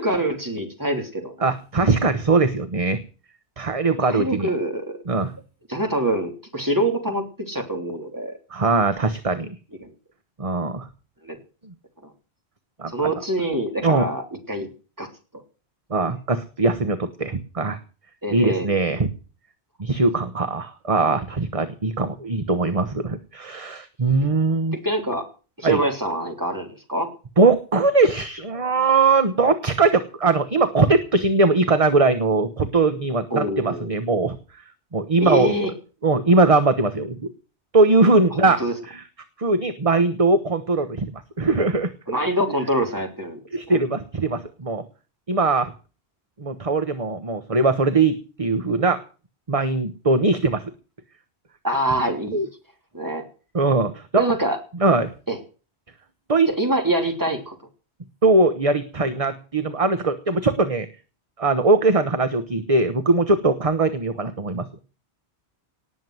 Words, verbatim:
力あるうちに行きたいですけど。あ、確かにそうですよね。体力あるうちに。体力、うん。じゃない、多分、結構疲労も溜まってきちゃうと思うので。はい、確かに。うん。ね、そのうちに、だから、一回ガツッと。あ、ガツッと休みを取って。あ、いいですね。にしゅうかんか。ああ、確かにいいかも、いいと思います。うーん。結局なんか、平林さんは何かあるんですか？はい、僕です。うーん、どっちかというと、あの、今、コテッと死んでもいいかなぐらいのことにはなってますね、もう。もう今を、えー、もう今頑張ってますよ。というふうな、ふうにマインドをコントロールしてます。マインドをコントロールされてるんですか？してるます、してます。もう、今、もう倒れても、もうそれはそれでいいっていうふうなマインドにしてます。ああ、いいですね。うん。なんか、はい。え、とい今やりたいことどうやりたいなっていうのもあるんですけど、でもちょっとね、あの、オーケー さんの話を聞いて、僕もちょっと考えてみようかなと思います。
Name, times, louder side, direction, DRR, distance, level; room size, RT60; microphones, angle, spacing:
voice 1, 0.0-1.5 4.1-5.0 5.7-8.4 9.8-9.9 11.2-11.4 12.9-14.7 15.0-15.1 18.2-18.7 24.8-25.2 25.6-27.1 33.3-33.9 35.2-35.7 38.6-38.7 42.1-43.4 43.7-43.8 51.6-52.4 52.9-53.2 54.2-54.6 55.3-55.4 56.5-57.5, right 1 dB, 15° right, 3 dB, 3.2 m, -25 dB
voice 2, 1.4-3.0 3.6-4.5 5.1-5.3 8.5-9.5 10.4-10.9 12.8-12.9 13.8-14.1 15.9-17.8 18.3-19.1 19.8-24.8 25.6-25.8 27.4-34.4 34.9-35.5 36.0-37.3 37.7-38.6 38.9-39.0 39.4-41.1 41.4-41.9 43.5-44.8 45.3-45.7 46.4-48.1 48.4-49.0 49.5-50.6 52.3-52.5 53.5-54.2 54.8-55.1 56.3-56.5 58.2-60.9 61.4-64.7, right 3 dB, 30° right, 10 dB, 1.1 m, -20 dB
18.5 x 7.8 x 7.9 m, 0.38 s
omnidirectional pair, 1.1 m